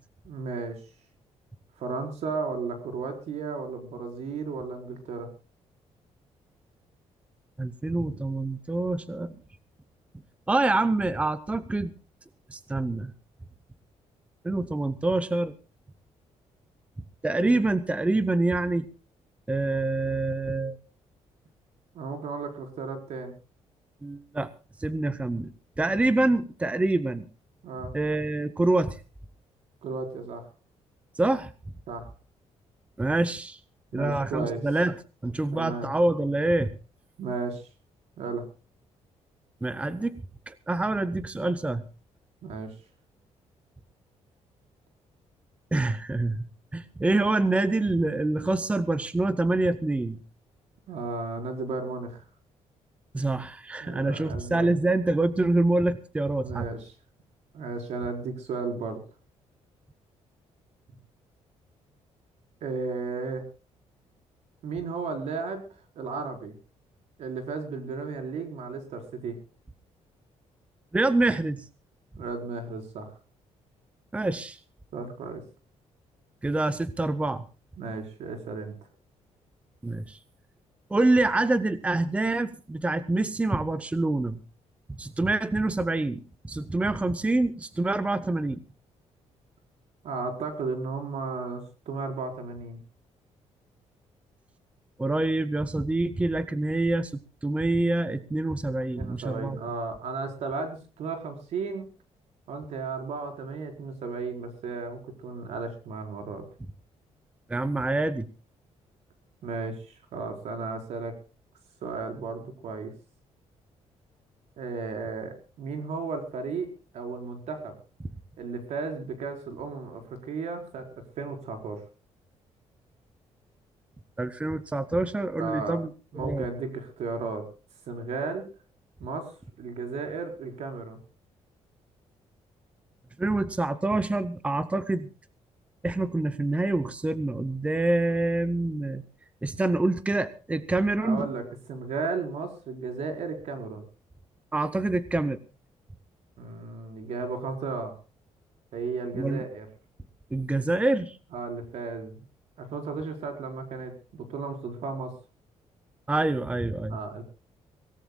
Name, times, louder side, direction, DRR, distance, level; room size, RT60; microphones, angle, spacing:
voice 1, 0.2-0.8 1.8-5.3 21.9-23.3 27.6-27.9 29.8-30.4 31.9-32.1 33.9-34.6 35.5-35.9 37.2-37.6 38.2-38.5 42.4-42.7 50.9-52.2 53.8-54.7 56.4-56.9 57.5-59.0 62.6-63.5 64.6-65.6 66.0-66.6 67.2-69.4 72.2-73.2 74.9-75.4 77.8-78.7 90.0-92.8 98.9-101.9 102.5-106.4 109.4-109.8 110.1-111.2 111.8-112.9 114.6-117.8 118.4-120.9 121.2-121.8 125.4-125.8 126.1-127.5 127.9-128.5 129.0-131.0 141.0-143.8 146.4-148.0 148.7-149.7 151.3-152.2 152.6-155.1 156.9-157.2, right 4 dB, 70° right, 4 dB, 4.7 m, -34 dB
voice 2, 7.6-9.4 10.5-11.9 12.5-13.1 14.4-15.5 17.2-18.9 19.5-20.8 24.0-24.5 24.8-25.5 25.8-27.3 27.9-29.0 31.1-31.5 33.0-33.6 33.9-35.0 35.2-36.7 39.6-40.2 40.5-41.8 45.7-50.2 53.1-56.7 70.9-71.6 74.1-74.6 76.4-77.4 79.8-80.2 80.9-84.4 85.0-88.6 95.0-99.6 107.5-108.3 124.2-125.9 126.2-126.5 133.2-135.1 135.8-139.0 139.4-141.3 144.5-145.4 149.1-149.4 150.3-151.2 156.1-157.0, right 2 dB, 10° right, 12 dB, 0.8 m, -26 dB
24.5 x 18.0 x 2.3 m, 0.33 s
cardioid pair, 155°, 12 cm